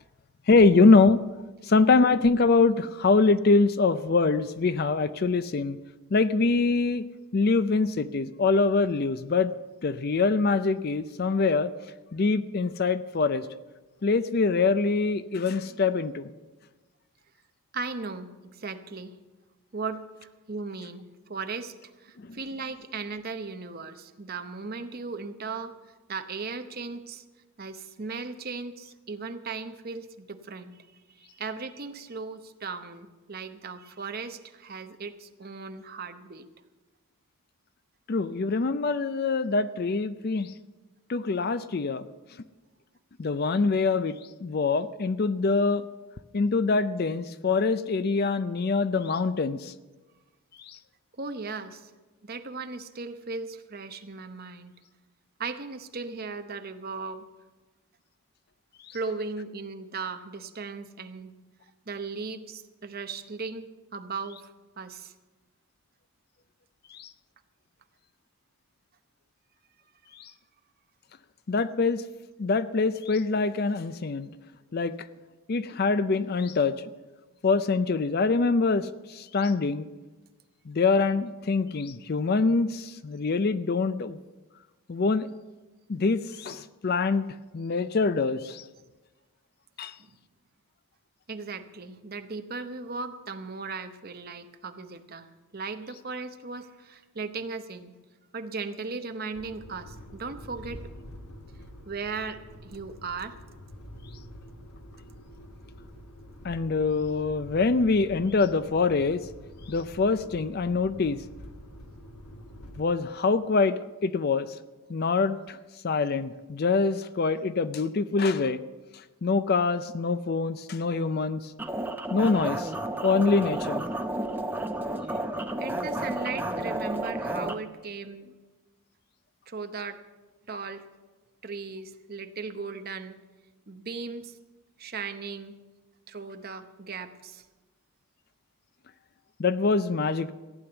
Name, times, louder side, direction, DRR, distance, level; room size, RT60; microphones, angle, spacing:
voice 1, 0.5-1.2 1.6-5.8 6.1-7.0 7.3-9.5 9.8-11.7 12.1-13.4 14.0-16.3 22.2-22.4 38.1-40.5 41.1-42.1 43.2-45.8 46.3-49.7 50.7-50.8 66.9-67.1 70.2-70.3 71.5-72.0 72.4-74.3 74.7-74.9 75.5-76.8 77.4-79.9 80.7-84.2 84.9-85.3 85.9-87.3 87.5-88.6 89.8-89.9 106.4-109.2 109.7-111.2 112.8-114.5 114.9-115.6 115.8-118.6 119.2-121.5 122.1-122.7 123.0-123.8 139.4-140.3, left 4 dB, 45° left, 14 dB, 0.4 m, -24 dB
voice 2, 17.7-19.2 19.7-25.7 26.1-27.2 27.6-36.5 51.2-51.9 52.2-54.8 55.4-57.2 58.9-61.3 61.9-65.1 89.8-90.1 91.3-95.3 95.5-98.0 98.3-100.8 101.9-103.4 125.6-128.3 129.5-130.0 130.5-130.8 131.4-133.2 133.7-134.4 134.8-135.6 136.1-137.5, right 4 dB, 40° right, 8 dB, 0.8 m, -37 dB
sound 1, 99.3-112.8, equal, 85° left, 1.5 m, -46 dB
sound 2, 121.6-127.5, right 1 dB, 10° right, 0.6 m, -31 dB
15.0 x 9.7 x 6.9 m, 1.2 s
head